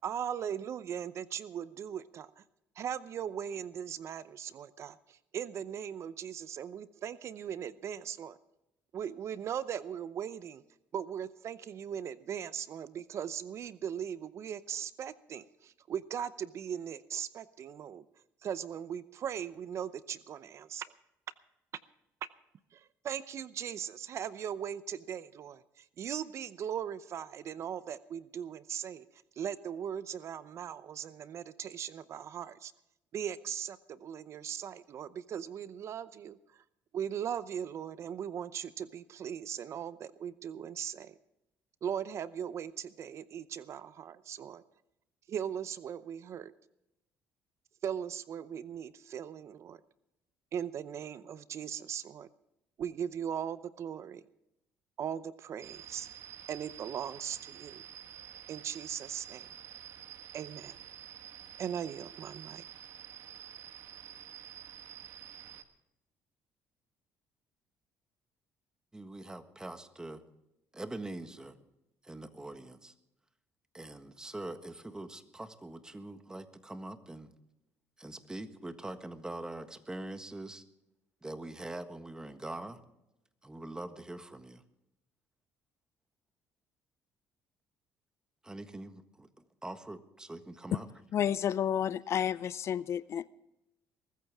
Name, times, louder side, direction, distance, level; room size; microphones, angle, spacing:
voice 1, 0.0-2.4 2.8-8.4 8.9-10.6 10.9-18.1 18.4-20.9 22.2-22.3 22.7-32.7 33.1-36.6 36.9-41.1 41.8-44.6 45.3-46.5 47.8-49.8 50.5-52.3 52.8-54.2 55.0-56.1 56.5-57.8 58.5-59.5 60.3-60.8 61.6-62.6, right 8 dB, 55° right, 0.7 m, -39 dB
sound 1, 55.6-65.6, right 10 dB, 70° right, 1.4 m, -49 dB
voice 2, 68.9-70.2 70.7-71.6 72.0-72.9 73.7-77.3 78.0-80.6 81.2-82.8 83.4-84.6 88.4-90.9, right 2 dB, 15° right, 1.5 m, -43 dB
voice 3, 91.1-93.3, left 9 dB, 55° left, 0.5 m, -31 dB
22.5 x 14.0 x 3.6 m
cardioid pair, 95°, 6 cm